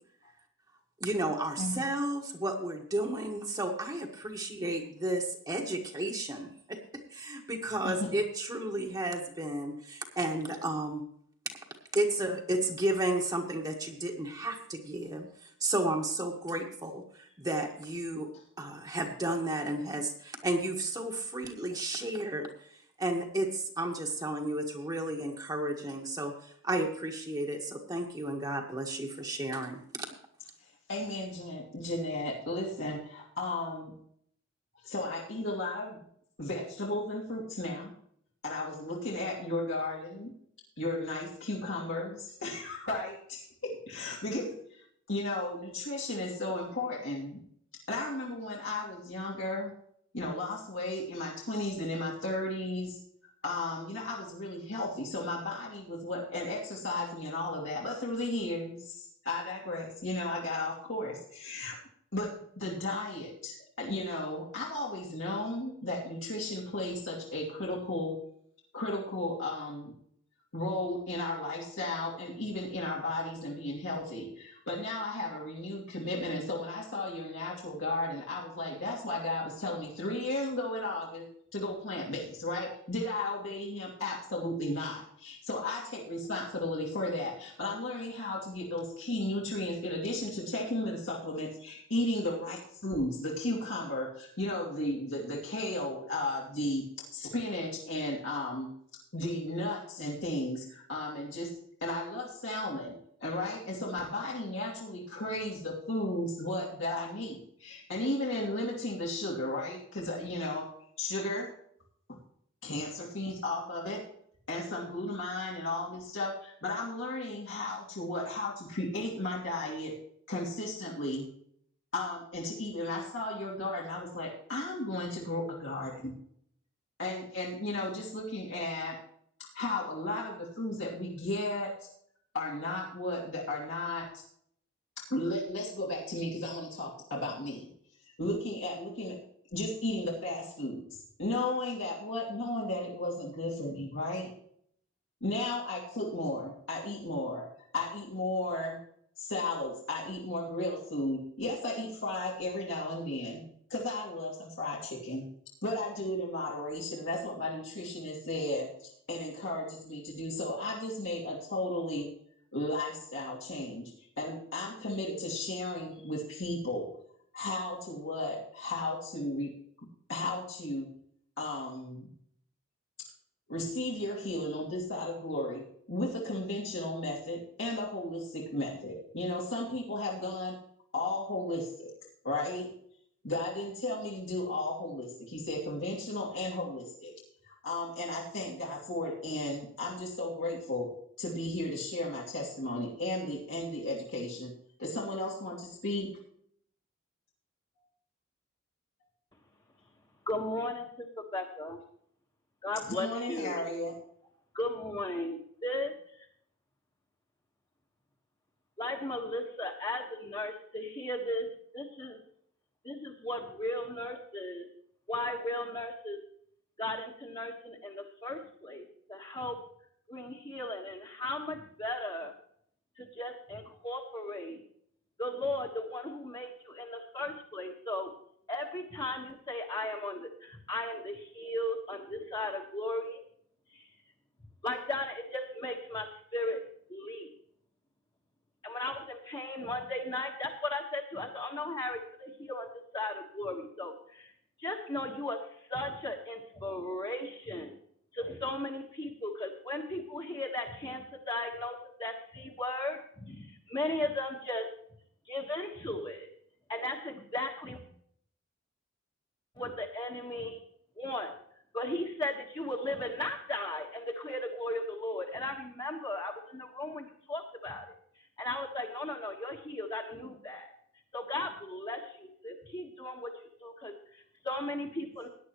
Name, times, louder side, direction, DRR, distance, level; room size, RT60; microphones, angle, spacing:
voice 1, 1.0-11.0 11.9-18.3 18.6-22.7 23.0-29.8, right 1 dB, 20° right, 1 dB, 1.4 m, -33 dB
voice 2, 30.9-33.9 34.8-36.0 36.4-37.9 38.4-40.3 40.8-44.8 45.1-47.4 47.9-49.7 50.1-53.0 53.4-61.8 62.1-62.3 62.6-68.2 68.7-69.9 70.5-81.3 81.5-96.9 97.1-98.7 99.1-101.5 101.8-110.7 111.0-111.5 112.1-112.2 112.6-114.0 114.5-119.9 120.3-121.3 121.9-126.1 127.0-129.0 129.5-131.7 132.3-134.2 135.1-137.7 138.2-139.2 139.5-140.8 141.2-144.3 145.2-147.5 147.7-148.8 149.2-153.4 153.7-155.2 155.6-162.1 162.5-166.9 167.3-169.6 170.1-170.9 171.4-172.1 173.5-180.6 180.9-181.9 182.2-182.7 183.2-187.1 187.6-190.9 191.2-194.5 194.8-196.1 202.9-203.9, left 2 dB, 85° left, -5 dB, 2.8 m, -34 dB
voice 3, 200.3-201.8 202.6-203.7 204.5-206.3 208.8-211.5 211.7-212.2 212.8-214.7 215.1-216.2 216.8-219.6 220.1-222.3 223.0-224.6 225.2-228.1 228.5-233.2 233.7-233.8 234.6-236.6 236.9-237.3 238.6-244.3 244.6-245.4 245.7-247.8 248.1-254.7 255.3-256.3 256.7-257.8 259.6-260.6 261.0-261.3 261.7-267.8 268.4-270.7 271.1-273.3 273.6-275.3, left 1 dB, 25° left, -1 dB, 1.4 m, -36 dB
17.5 x 10.5 x 3.0 m, 0.64 s
head